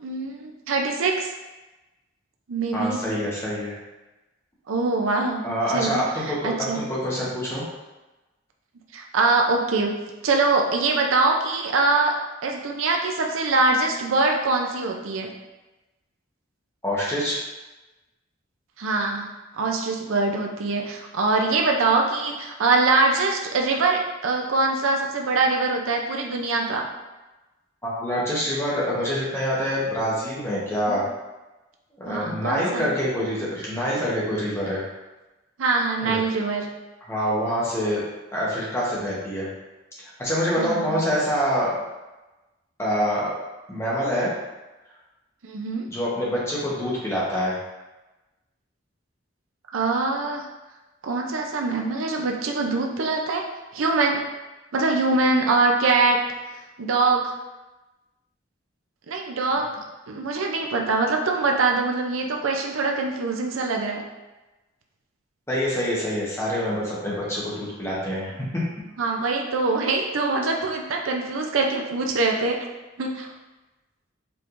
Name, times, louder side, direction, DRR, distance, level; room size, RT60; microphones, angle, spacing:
voice 1, 0.0-1.3 2.5-3.0 4.7-6.8 8.9-10.0 10.2-12.1 12.4-15.3 18.8-26.8 30.9-31.0 32.1-32.9 35.6-36.7 40.6-41.0 45.4-45.9 49.7-50.5 51.0-53.4 53.7-54.2 54.7-56.2 56.8-57.2 59.1-59.7 60.1-64.0 69.0-72.6 73.0-73.3, right 3 dB, 85° right, 1 dB, 0.6 m, -23 dB
voice 2, 2.7-3.7 5.4-7.6 16.8-17.4 27.8-31.0 32.0-34.8 36.0-36.2 37.1-38.0 38.3-39.5 40.0-41.7 42.8-43.3 43.7-44.3 45.9-47.6 65.5-68.6, equal, 15° left, -7 dB, 1.0 m, -26 dB
4.6 x 3.5 x 2.5 m, 1.1 s
head